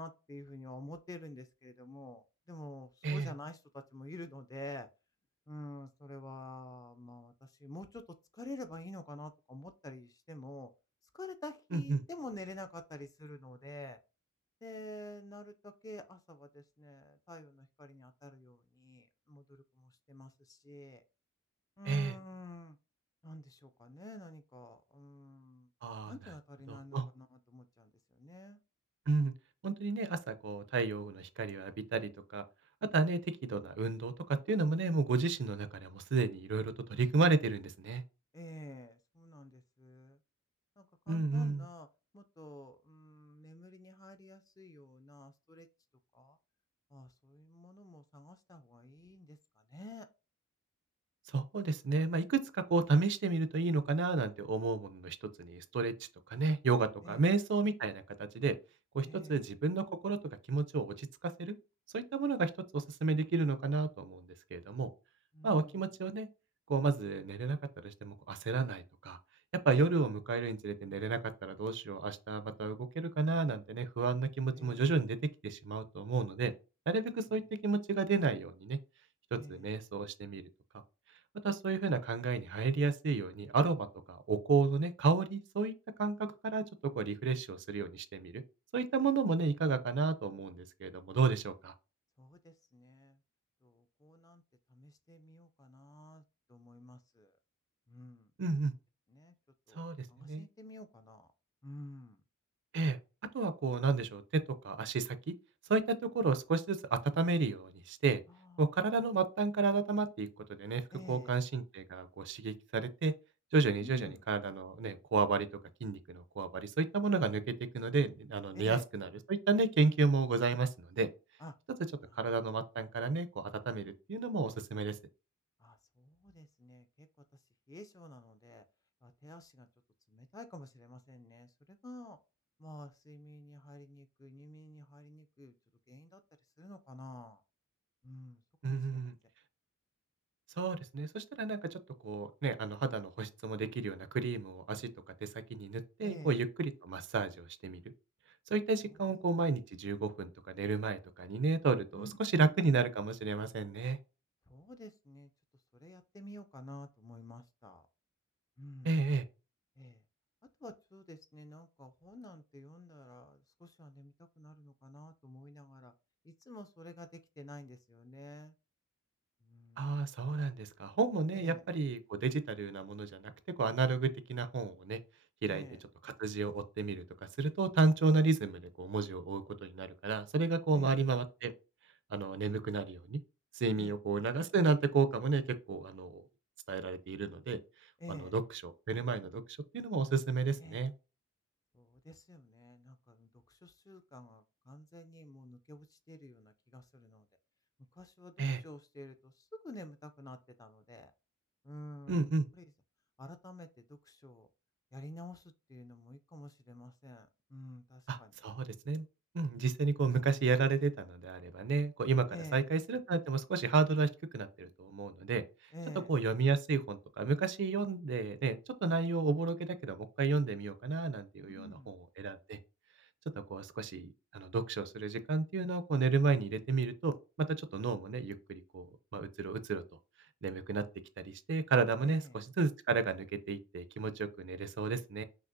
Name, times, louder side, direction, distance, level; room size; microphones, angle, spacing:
voice 1, 0.0-4.9 5.5-8.0 8.3-10.7 11.1-14.0 14.6-21.0 21.8-22.8 23.2-25.7 26.1-28.6 38.3-40.2 40.8-41.9 42.1-45.7 46.1-46.4 46.9-50.1 57.0-57.3 59.0-59.5 65.3-65.7 69.7-70.0 74.5-75.0 79.3-79.7 92.2-93.2 93.6-94.4 94.7-96.2 96.5-97.3 97.9-98.3 99.1-99.3 99.7-99.8 100.1-101.3 101.6-102.2 108.3-108.8 110.9-111.3 113.8-114.2 118.5-118.8 121.4-121.5 122.0-122.1 125.6-127.1 127.7-128.6 129.0-129.7 130.1-132.2 132.6-135.5 135.9-136.2 136.6-137.4 138.0-139.0 146.0-146.4 151.9-152.3 154.5-155.3 155.7-157.8 158.6-159.0 159.8-160.0 160.6-165.9 166.2-168.5 169.4-169.9 171.4-171.6 175.5-175.8 180.7-180.9 183.8-183.9 188.0-188.3 190.6-190.8 191.7-197.3 197.9-201.1 201.6-202.3 202.5-202.6 203.2-204.5 204.9-208.4 212.3-212.7 215.7-216.1 221.5-221.9 232.0-232.4, left 1 dB, 15° left, 0.4 m, -50 dB
voice 2, 26.7-27.1 29.1-29.3 29.6-32.4 32.9-38.0 41.1-41.6 51.3-55.9 56.3-58.5 58.9-60.2 60.5-61.1 61.4-61.5 61.9-64.9 65.4-66.3 66.7-67.6 67.8-69.2 69.6-75.2 75.4-76.5 76.9-78.8 79.3-80.5 81.4-85.7 86.0-86.6 86.9-88.4 88.7-91.7 98.4-98.7 99.8-100.4 102.7-103.0 103.3-104.2 104.6-105.3 105.7-108.2 108.6-110.3 110.6-110.8 111.1-113.1 113.5-115.5 115.8-121.1 122.2-124.9 138.6-139.1 140.6-144.9 145.2-147.8 148.5-154.0 158.8-159.2 169.8-173.3 173.6-175.0 175.4-175.6 176.0-177.0 177.4-181.5 182.1-183.2 183.6-186.2 186.7-187.6 188.1-189.4 189.7-190.9 198.4-198.6 202.1-202.5 208.1-209.0 209.3-212.2 212.5-215.4 216.1-222.6 223.5-227.1 227.4-228.9 229.1-229.8 230.4-230.8 231.2-235.2, right 4 dB, 55° right, 0.4 m, -32 dB
6.0 x 2.8 x 2.6 m
head